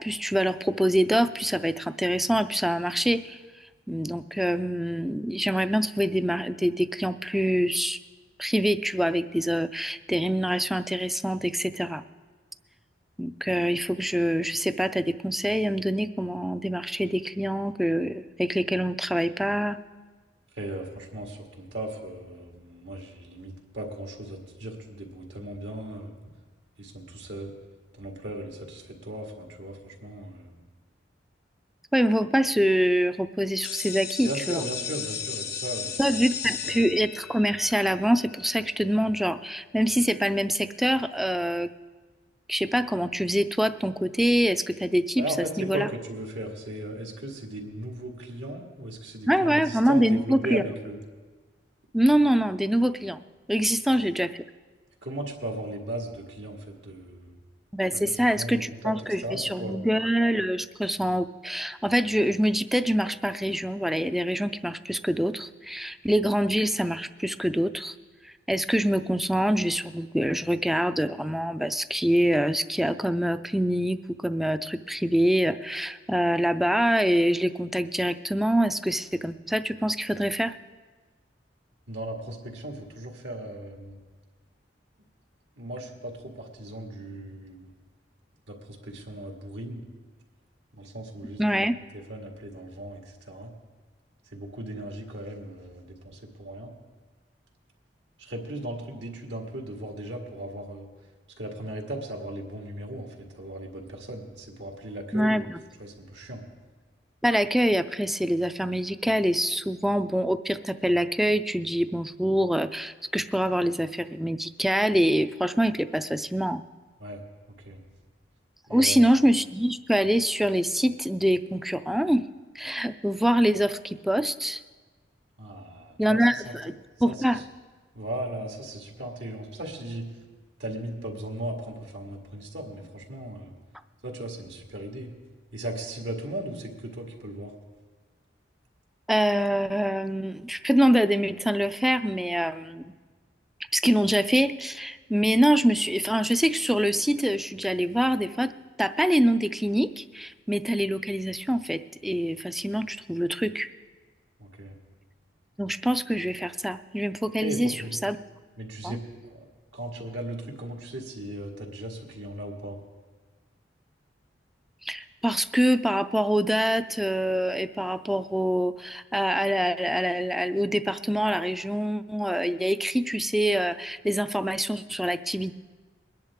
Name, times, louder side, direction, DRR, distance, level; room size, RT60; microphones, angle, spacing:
voice 1, 0.0-3.4 3.9-8.0 8.4-12.0 13.2-19.8 31.9-34.6 36.0-41.7 42.5-45.2 45.6-45.9 49.3-50.6 51.9-53.2 53.5-54.4 57.7-67.9 68.2-80.5 91.4-91.8 105.1-105.6 107.2-116.6 118.7-122.3 122.6-124.6 126.0-126.7 127.0-127.4 139.1-142.9 143.7-148.5 148.8-153.7 155.6-158.2 158.8-159.0 164.8-175.5, equal, ahead, 11 dB, 0.3 m, -25 dB
voice 2, 20.6-26.1 26.8-27.5 28.0-30.6 34.2-36.0 45.2-45.4 45.7-51.0 55.0-57.4 57.9-58.0 58.3-58.9 59.2-59.8 81.9-83.9 85.6-87.7 88.5-89.9 90.7-91.4 92.1-93.5 94.3-96.7 98.2-100.9 101.4-105.4 105.8-106.4 117.0-117.2 117.6-117.8 118.7-119.0 125.4-126.4 127.1-127.2 127.9-130.1 130.6-133.5 134.0-135.1 135.5-137.5 154.4-154.8 157.4-158.0 158.6-159.5 159.7-162.8, right 1 dB, 85° right, 1 dB, 2.0 m, -37 dB
sound 1, 33.6-39.3, left 7 dB, 65° left, 0.8 m, -36 dB
21.5 x 10.5 x 3.6 m, 1.3 s
head